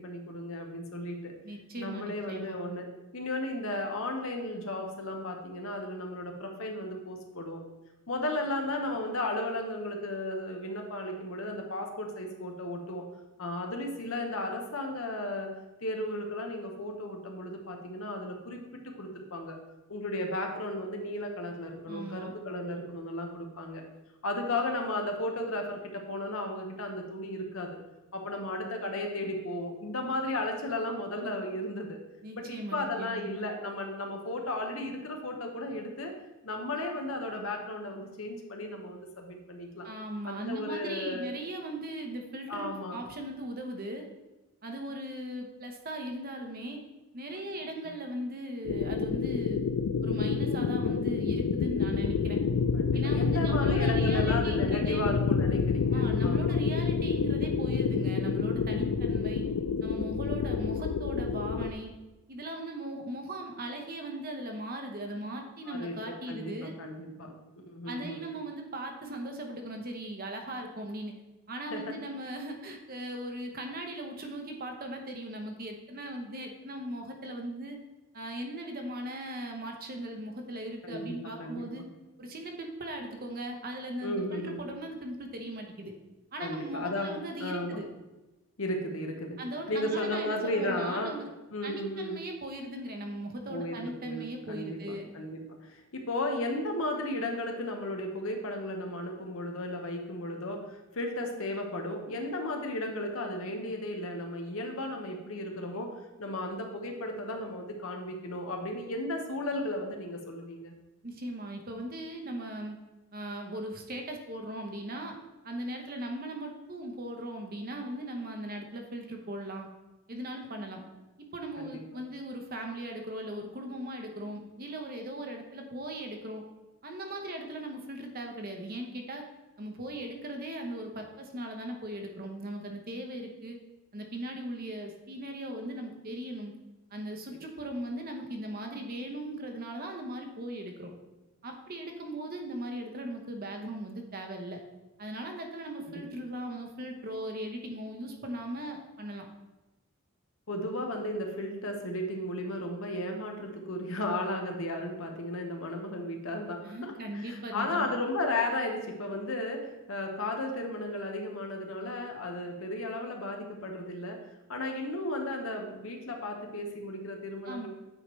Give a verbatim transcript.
பண்ணி கொடுங்க அப்படின்னு சொல்லிட்டு நம்மளே வந்து ஒன்று. இன்னொன்று இந்த ஆன்லைன் ஜாப்ஸ் எல்லாம் பார்த்தீங்கன்னா அதில் நம்மளோட ப்ரொஃபைல் வந்து போஸ்ட் போடுவோம். முதல்லலாம் தான் நம்ம வந்து அலுவலகங்களுக்கு விண்ணப்பம் அளிக்கும் பொழுது அந்த பாஸ்போர்ட் சைஸ் ஃபோட்டோ ஒட்டுவோம். அதுலேயும் சில இந்த அரசாங்க தேர்வுகளுக்கெல்லாம் நீங்கள் ஃபோட்டோ ஒட்டும் பொழுது பார்த்தீங்கன்னா அதில் குறிப்பிட்டு கொடுத்துருப்பாங்க. உங்களுடைய பேக்ரவுண்ட் வந்து நீல கலரில் இருக்கணும், கருப்பு கலரில் இருக்கணும் எல்லாம் கொடுப்பாங்க. அதுக்காக நம்ம அந்த ஃபோட்டோகிராஃபர் கிட்ட போனோம்னா அவங்க கிட்ட அந்த துணி இருக்காது. அப்போ நம்ம அடுத்த கடையை தேடி போவோம். இந்த மாதிரி அலைச்சல் எல்லாம் முதல்ல இருந்தது. பட் இப்போ அதெல்லாம் இல்லை. நம்ம நம்ம ஃபோட்டோ ஆல்ரெடி இருக்கிற ஃபோட்டோ கூட எடுத்து நம்மளே வந்து அதோட பேக்ரவுண்டை வந்து சேஞ்ச் பண்ணி நம்ம வந்து சப்மிட் பண்ணிக்கலாம். ஆமா. அந்த அந்த ஒரு மாதிரி நிறைய வந்து இந்த ஃபில்டர் ஆமா ஆப்ஷன் வந்து உதவுது. அது ஒரு ப்ளஸ்ஸா இருந்தாலுமே, நிறைய இடங்கள்ல வந்து அது வந்து ஒரு மைனஸா தான் வந்து இருக்குதுன்னு நான் நினைக்கிறேன். ஏன்னா கண்டிப்பா. வந்து எந்த மாதிரி நம்மளோட இடங்கள்லாம் அது ரியாலிட்டிங்கிறதே நெகட்டிவா இருக்கும்னு நினைக்கிறீங்க? ஆ நம்மளோட ஆ. ரியாலிட்டிங்கிறதே போயிருதுங்க. நம்மளோட தனித்தன்மை, நம்ம முகளோட முகத்தோட பாவனை, இதெல்லாம் வந்து மு முகம் அழகே வந்து அதுல மாறுது. அத மாத்தி நம்மள மாறிடுது. காட்டிருது. கண்டிப்பா, கண்டிப்பா. ம், ம், அதையும் ம். நம்ம வந்து பார்த்து சந்தோஷப்பட்டுக்கிறோம். சரி அழகா இருக்கும் அப்படின்னு. ஆனா வந்து நம்ம அ ஒரு கண்ணாடியில உற்று நோக்கி பார்த்தோம்னா தெரியும். நமக்கு எத்தன வந்து எத்தன முகத்துல வந்து அ என்ன விதமான மாற்றங்கள் முகத்துல இருக்கு அப்படின்னு கண்டிப்பா, பார்க்கும்போது, கண்டிப்பா. ஒரு சின்ன பிம்பிளா எடுத்துக்கோங்க. அதுல இந்த ம், இந்த ம், ஃபில்டர் ம். போட்டோம்னா அந்த பிம்பிள் தெரிய மாட்டேங்குது. ஆனா நம்ம கண்டிப்பா. முகத்துல அதான் வந்து அது ஆ. இருக்குது. இருக்குது, இருக்குது. அதோட நீங்க அதனால சொன்ன நான் என்ன மாதிரி சொல்றேன்னா, தான். நம்ம ம், ம், ம். தனித்தன்மையே போயிருதுங்கிறேன். நம்ம முகத்தோட போயிருது, தனித்தன்மையே போயிருது. போயிருது. கண்டிப்பா, கண்டிப்பா. இப்போ எந்த மாதிரி இடங்களுக்கு நம்மளுடைய புகைப்படங்கள நம்ம அனுப்பும் பொழுதோ, இல்ல வைக்கும் பொழுதோ ஃபில்டர்ஸ் தேவைப்படும்? எந்த மாதிரி இடங்களுக்கு அது வேண்டியதே இல்ல. நம்ம இயல்பா நம்ம எப்படி இருக்கிறோமோ, நம்ம அந்த புகைப்படத்த தான் நம்ம வந்து காண்பிக்கணும் அப்படின்னு எந்த சூழல்கள வந்து நீங்க சொல்லுவீங்க? நிச்சயமா. இப்ப வந்து நம்ம அ ஒரு ஸ்டேட்டஸ் போடுறோம் அப்டின்னா, அந்த நேரத்துல நம்மள மட்டும் போடுறோம் அப்டின்னா வந்து நம்ம அந்த நேரத்துல ஃபில்டர் போடலாம். எதுனாலும் பண்ணலாம். இப்போ நம்ம கண்டிப்பா. வந்து ஒரு ஃபேமிலியா எடுக்கிறோம், இல்ல ஒரு குடும்பமா எடுக்கிறோம், இல்ல ஒரு ஏதோ ஒரு இடத்துல போய் எடுக்கிறோம். அந்த மாதிரி இடத்துல நம்ம ஃபில்டர் தேவை கிடையாது. ஏன்னு கேட்டா, நம்ம போய் எடுக்கிறதே அந்த ஒரு பர்ப்பஸ்னால தானே போய் எடுக்கிறோம். நமக்கு அந்த தேவை இருக்கு. அந்த பின்னாடி உள்ள சீனரியோ வந்து நமக்கு தெரியணும். அந்த சுற்றுப்புறம் வந்து நமக்கு இந்த மாதிரி வேணும்ங்கிறதுனால தான் அந்த மாரி போய் எடுக்கிறோம். அப்படி எடுக்கும்போது இந்த மாரி இடத்துல நமக்கு பேக்ரவுண்ட் வந்து தேவையில்ல. அதனால அந்த இடத்துல நம்ம கண்டிப்பா. ஃபில்டர்லாம் ஃபில்டரோ, ஒரு எடிட்டிங்கோ யூஸ் பண்ணாம பண்ணலாம். பொதுவா வந்து இந்த ஃபில்டர்ஸ் எடிட்டிங் மூலியமா ரொம்ப ஏமாற்றத்துக்குரிய ஆளாகுறது யாருன்னு பார்த்தீங்கன்னா, இந்த மணமகன் வீட்டார் தான். கண்டிப்பா ஆனா அது நிஜமா. ரொம்ப ரேர் ஆயிருச்சு. இப்ப வந்து அ காதல் திருமணங்கள் அதிகமானதுனால, அது பெரிய அளவுல பாதிக்கப்படுறதில்ல. ஆனா இன்னும் வந்து அந்த வீட்ல பார்த்து பேசி முடிக்கிற ஆமா. திருமணங்கள்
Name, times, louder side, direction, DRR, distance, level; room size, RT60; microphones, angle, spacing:
voice 1, 0.0-1.3 1.8-2.8 3.1-7.6 8.1-13.0 13.4-15.5 15.8-18.6 19.0-19.6 19.9-23.8 24.2-27.8 28.1-32.0 32.3-36.1 36.4-39.9 40.2-41.3 42.5-43.0 47.8-47.9 52.7-56.6 65.7-66.5 66.8-68.2 71.7-71.9 80.8-81.6 84.0-84.6 86.4-87.1 87.4-87.9 88.6-89.4 89.7-91.1 91.5-92.2 93.5-105.9 106.2-110.7 121.6-121.8 145.9-146.0 150.5-164.2 164.5-167.7, left 1 dB, 65° left, 3 dB, 1.0 m, -34 dB
voice 2, 1.4-2.6 21.9-22.3 32.2-33.3 39.8-44.1 44.6-46.8 47.1-49.6 50.0-52.4 52.9-55.0 55.9-59.4 59.8-62.0 62.3-66.8 67.9-71.1 71.5-77.8 78.1-81.9 82.2-85.9 86.3-87.9 89.4-91.3 91.6-95.1 111.0-112.8 113.1-115.2 115.4-119.7 120.1-120.8 121.2-126.4 126.8-129.3 129.6-133.6 133.9-136.5 136.9-140.9 141.4-144.6 145.0-149.3 156.6-158.0 167.4-167.7, right 1 dB, 40° right, 3 dB, 0.9 m, -39 dB
sound 1, 48.6-61.7, left 5 dB, 85° left, 0.4 m, -28 dB
8.5 x 4.7 x 3.2 m, 1.1 s
head